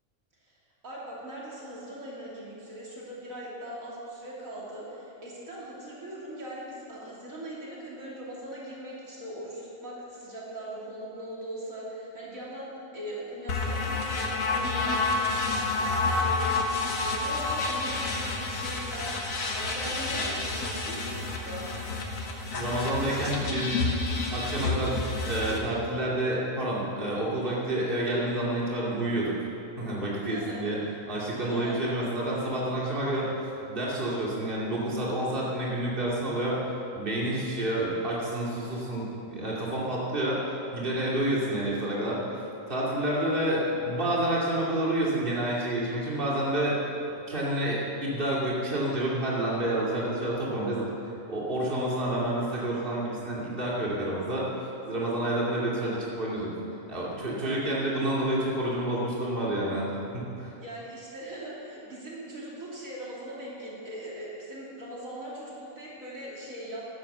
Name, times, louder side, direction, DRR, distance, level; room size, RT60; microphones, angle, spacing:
voice 1, 0.8-21.7 30.3-30.6 31.5-31.8 57.4-57.8 60.6-66.8, right 1 dB, 85° right, -6 dB, 3.4 m, -40 dB
sound 1, 13.5-25.6, left 3 dB, 85° left, 1.8 m, -29 dB
voice 2, 22.5-23.7 24.3-25.0 25.2-29.4 29.8-30.8 31.1-33.4 33.7-36.6 37.0-42.2 42.7-46.8 47.3-50.9 51.3-56.5 56.9-59.9 60.1-60.5, right 1 dB, 40° right, -6 dB, 2.7 m, -29 dB
12.5 x 11.0 x 7.2 m, 2.9 s
omnidirectional pair, 1.4 m